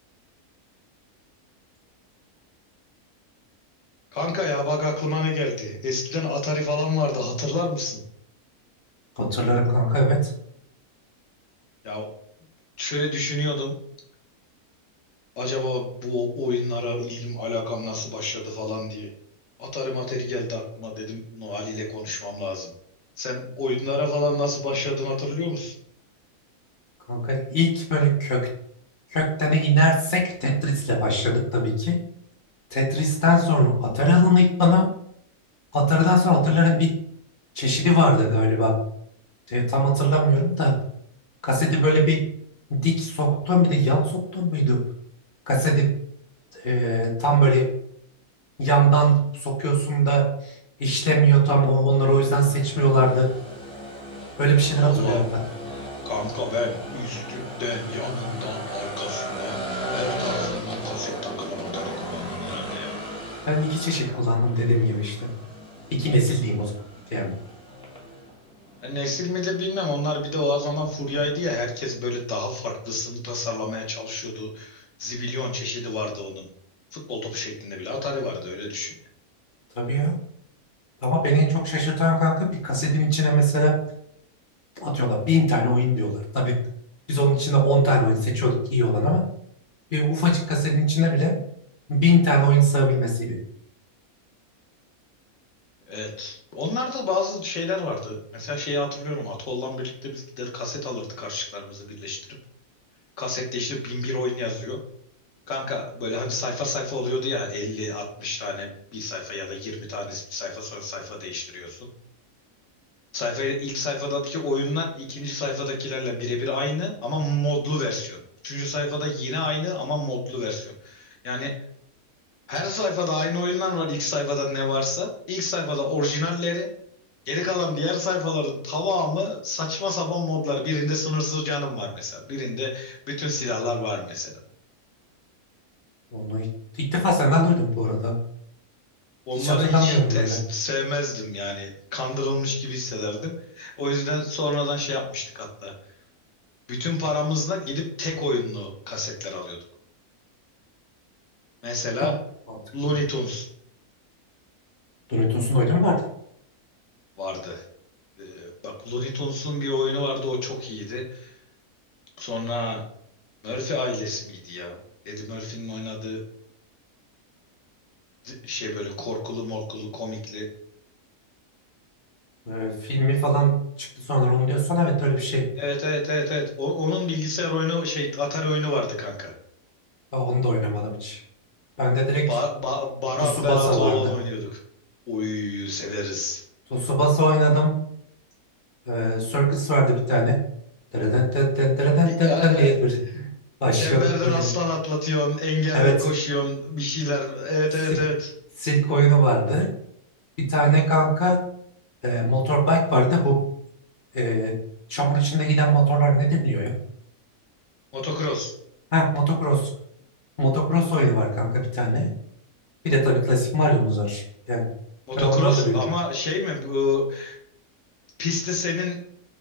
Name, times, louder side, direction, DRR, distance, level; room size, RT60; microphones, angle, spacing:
voice 1, 4.1-8.0 11.8-12.1 12.8-13.7 15.4-19.1 19.6-22.7 23.2-25.8 54.8-55.2 56.0-63.0 68.8-76.5 76.9-79.0 95.9-102.2 103.2-104.8 105.5-111.9 113.1-121.5 122.5-126.7 127.3-134.4 139.3-145.7 146.7-149.6 151.6-152.2 152.7-153.5 157.2-157.6 158.2-161.3 162.2-162.8 163.4-164.8 165.1-166.2 168.2-170.5 175.6-179.3 182.3-184.6 185.1-186.4 192.0-192.7 193.7-198.3 207.9-208.5 215.1-217.4 218.2-219.0, left 2 dB, 60° left, 1 dB, 1.2 m, -28 dB
voice 2, 9.2-10.3 27.1-28.5 29.1-32.0 32.7-34.9 35.7-36.9 37.6-38.7 39.5-40.7 41.4-42.2 42.7-44.8 45.5-45.9 46.5-47.7 48.6-50.5 50.8-53.3 54.4-55.4 63.5-65.3 65.9-66.7 67.1-67.3 79.8-80.2 81.0-83.8 84.8-86.6 87.1-89.2 89.9-91.3 91.9-93.4 136.1-136.5 136.7-138.2 139.4-140.4 152.0-152.1 155.1-156.1 172.5-175.4 180.1-181.2 181.8-182.3 183.2-184.1 186.7-187.7 188.9-190.4 190.9-193.3 193.6-194.5 195.7-195.9 198.6-199.7 200.4-201.4 202.0-203.4 204.1-204.5 204.9-206.7 208.9-209.7 210.4-212.1 212.8-214.7 215.2-215.8, equal, 40° left, -1 dB, 0.8 m, -20 dB
sound 1, 52.1-71.9, equal, 5° left, 0.5 m, -36 dB
5.5 x 2.1 x 3.3 m, 0.69 s
omnidirectional pair, 1.5 m